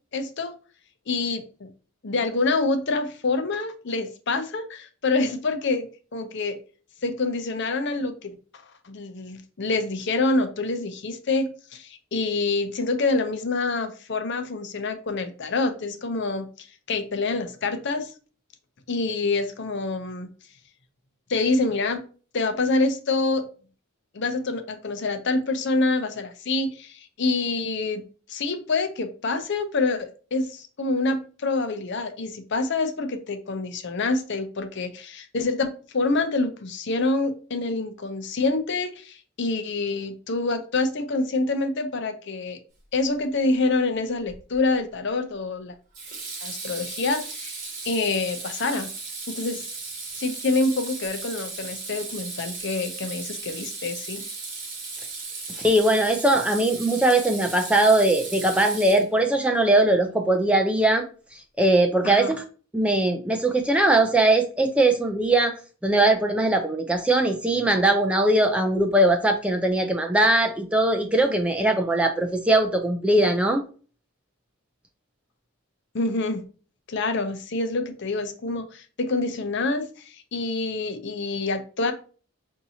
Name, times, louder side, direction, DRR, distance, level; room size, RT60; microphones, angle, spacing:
voice 1, 0.1-0.5 1.1-1.7 2.0-6.6 7.0-8.3 8.8-18.1 18.9-20.3 21.3-22.0 22.3-23.4 24.1-28.0 28.3-42.6 42.9-45.7 46.4-48.9 49.3-49.6 50.2-54.2 62.0-62.3 75.9-76.4 76.9-81.9, left 3 dB, 55° left, 8 dB, 0.6 m, -26 dB
Water tap faucet / Sink (filling or washing), 44.3-44.6 45.9-59.4, right 4 dB, 40° right, 1.1 m, -36 dB
voice 2, 55.6-61.0 61.3-62.4 62.7-65.5 65.8-73.6, right 1 dB, 5° right, 4 dB, 0.4 m, -20 dB
5.9 x 2.7 x 2.7 m, 0.39 s
head